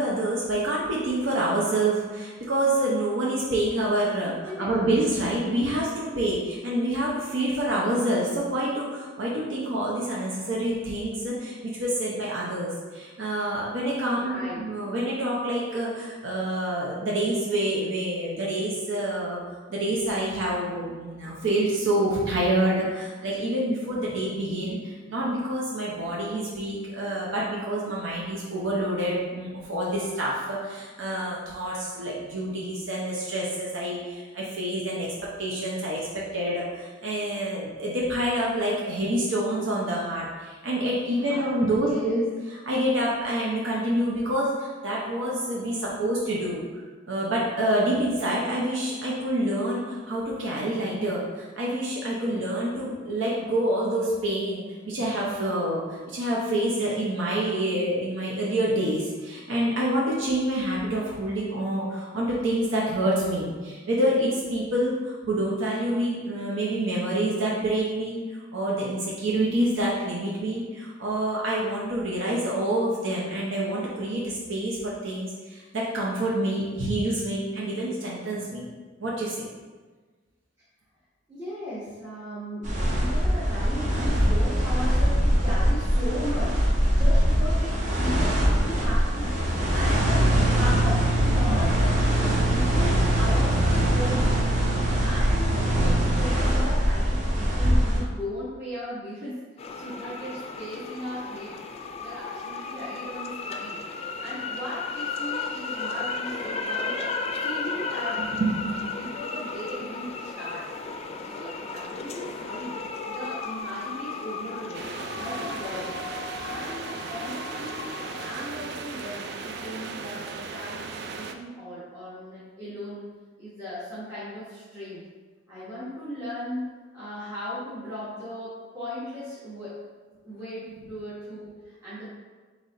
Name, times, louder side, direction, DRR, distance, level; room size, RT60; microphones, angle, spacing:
voice 1, 0.0-4.3 4.6-19.4 19.7-35.1 35.4-36.1 36.3-46.6 47.1-78.6 79.0-79.4 90.4-90.5 90.7-90.8 91.5-91.6 108.4-108.8, right 1 dB, 85° right, -5 dB, 0.7 m, -27 dB
voice 2, 4.2-4.9 10.6-10.7 14.1-14.6 41.3-42.2 81.3-88.3 88.6-89.3 89.7-91.9 92.5-94.2 95.0-99.4 99.7-101.6 102.0-103.8 104.2-107.1 107.4-108.3 108.9-110.7 111.2-112.7 113.1-114.9 115.1-116.0 116.4-117.8 118.2-123.1 123.4-125.0 125.5-126.7 126.9-129.8 130.2-132.2, equal, 15° right, -12 dB, 1.1 m, -37 dB
sound 1, 82.6-98.0, equal, 40° right, 0.8 m, -22 dB
sound 2, 99.6-118.3, left 4 dB, 35° left, 0.3 m, -34 dB
sound 3, 114.7-121.3, right 4 dB, 60° right, 0.3 m, -37 dB
3.8 x 3.1 x 4.1 m, 1.4 s
head